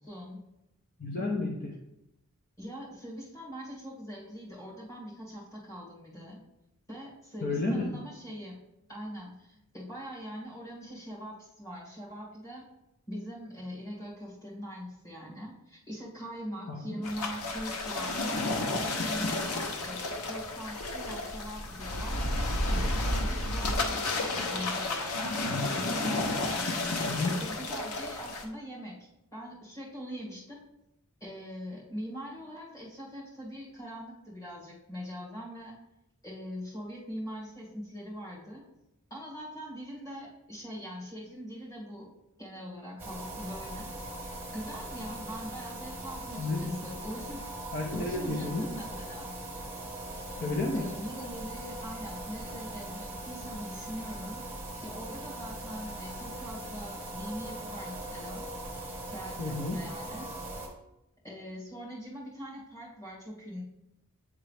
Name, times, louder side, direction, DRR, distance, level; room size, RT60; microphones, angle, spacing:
voice 1, 0.1-0.4 2.6-6.4 6.9-8.6 8.9-12.7 13.1-18.3 18.6-22.3 22.7-25.1 25.6-27.0 27.4-29.0 29.3-30.6 31.2-35.8 36.2-38.6 39.1-42.1 42.4-43.9 44.5-47.4 47.9-49.3 50.3-50.5 50.7-54.4 54.8-58.5 59.1-60.3 61.2-63.6, equal, 15° left, -6 dB, 2.0 m, -42 dB
voice 2, 1.0-1.7 7.4-7.9 16.7-17.0 27.0-27.4 46.4-46.7 47.7-48.6 50.4-50.9 59.4-59.8, left 2 dB, 45° left, -2 dB, 0.7 m, -31 dB
sound 1, 17.0-28.5, left 2 dB, 80° left, 0.8 m, -31 dB
sound 2, 43.0-60.7, right 1 dB, 10° right, 1.1 m, -40 dB
8.9 x 3.8 x 3.3 m, 0.88 s
head